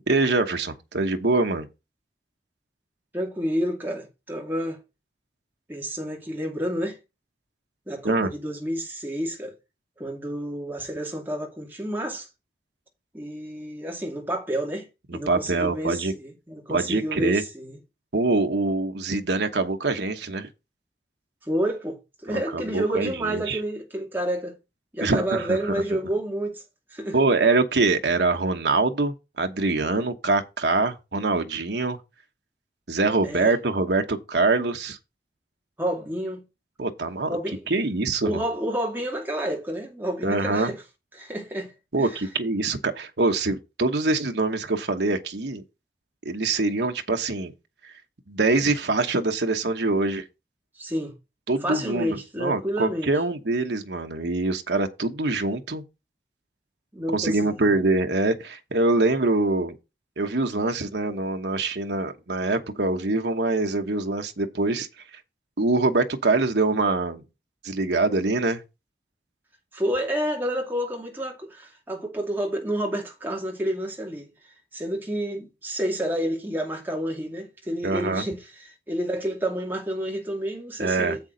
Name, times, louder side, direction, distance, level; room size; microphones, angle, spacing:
voice 1, 0.1-1.7 8.0-8.3 15.1-16.1 16.7-17.4 18.1-20.5 22.3-23.6 25.0-25.8 27.1-32.0 32.9-35.0 36.8-37.4 37.7-38.4 40.2-40.7 41.9-45.6 46.2-47.5 47.8-47.9 48.3-50.3 51.5-55.8 57.1-59.8 60.2-64.9 65.6-67.2 67.6-68.6 77.8-78.2 80.8-81.2, right 3 dB, 80° right, 1.1 m, -24 dB
voice 2, 3.1-4.8 5.7-7.0 7.9-9.6 10.0-12.3 13.1-17.8 21.4-24.6 24.9-26.6 26.9-27.2 33.2-33.5 35.8-36.5 37.3-37.6 38.2-40.8 41.1-41.7 42.0-42.2 50.8-51.1 51.6-53.1 56.9-57.7 69.7-81.2, right 1 dB, 10° right, 2.5 m, -29 dB
7.5 x 7.2 x 4.0 m
head